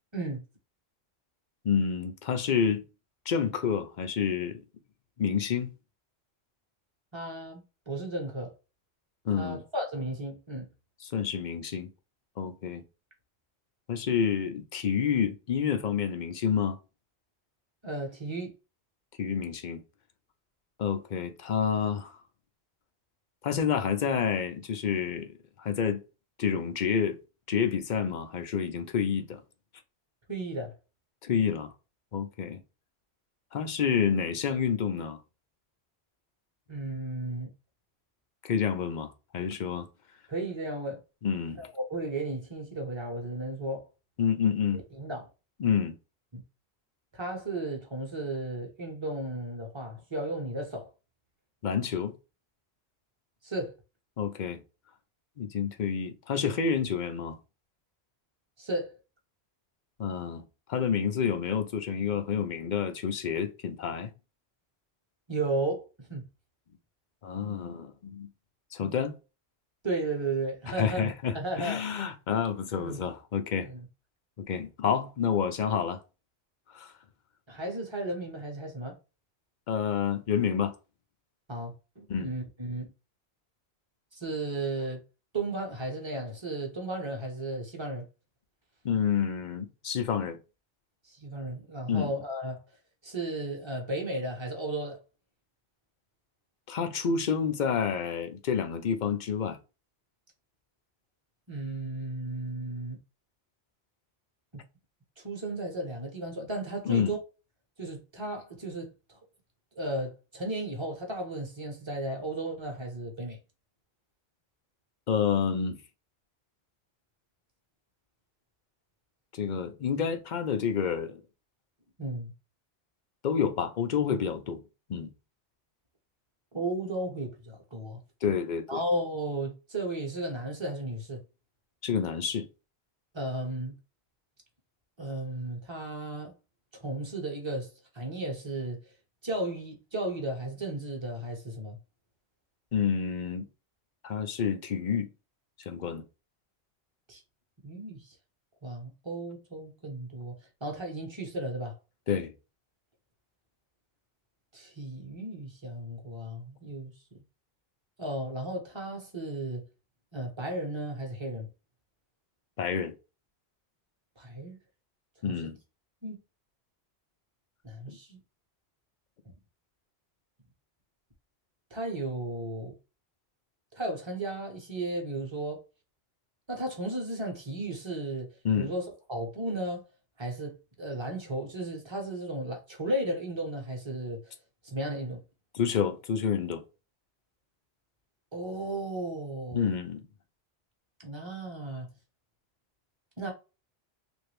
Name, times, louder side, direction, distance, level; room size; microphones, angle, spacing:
voice 1, 0.1-0.4 7.1-8.5 9.4-10.7 17.8-18.5 30.3-30.7 36.7-37.5 40.3-41.0 41.6-43.9 45.0-45.2 46.3-46.4 47.1-50.9 53.4-53.7 58.6-58.9 65.3-66.3 69.8-71.8 72.7-73.0 73.6-73.9 77.5-79.0 81.5-82.9 84.1-85.0 85.3-88.1 91.1-92.6 93.0-95.0 101.5-103.0 105.2-107.2 107.8-109.2 109.8-113.4 122.0-122.3 126.5-128.0 128.7-131.2 133.1-133.7 135.0-136.3 136.8-138.8 139.2-141.8 147.1-147.2 147.6-148.1 148.6-150.3 150.6-151.8 154.5-156.9 158.0-159.6 160.1-161.5 164.2-164.6 165.2-165.3 166.0-166.2 167.6-168.2 171.7-172.7 173.7-175.6 176.5-178.3 178.6-179.8 180.2-184.2 184.6-185.2 188.3-189.7 191.0-191.9 193.2-193.3, right 1 dB, 25° right, 1.1 m, -34 dB
voice 2, 1.6-2.8 3.3-4.6 5.2-5.7 9.3-9.6 11.0-11.9 12.4-12.8 13.9-16.8 19.2-19.8 20.8-22.2 23.4-25.3 25.6-26.0 26.4-27.2 27.5-29.4 31.2-31.7 32.1-32.6 33.5-35.2 38.4-39.9 41.2-41.6 44.2-44.8 45.6-45.9 51.6-52.1 54.2-54.6 55.4-57.4 60.0-60.4 60.7-64.1 67.2-68.3 68.7-69.1 70.7-73.7 74.4-76.0 76.7-76.9 79.7-80.7 82.1-82.3 88.8-90.4 91.9-92.1 96.7-99.6 106.8-107.1 115.1-115.8 119.3-121.2 123.2-124.6 124.9-125.1 128.2-128.8 131.8-132.5 142.7-143.5 144.0-145.1 145.7-146.0 152.1-152.3 162.6-163.0 165.2-165.6 167.9-168.0 178.4-178.7 185.5-186.6 189.5-190.0, left 7 dB, 50° left, 0.7 m, -29 dB
3.4 x 2.6 x 3.3 m
omnidirectional pair, 1.1 m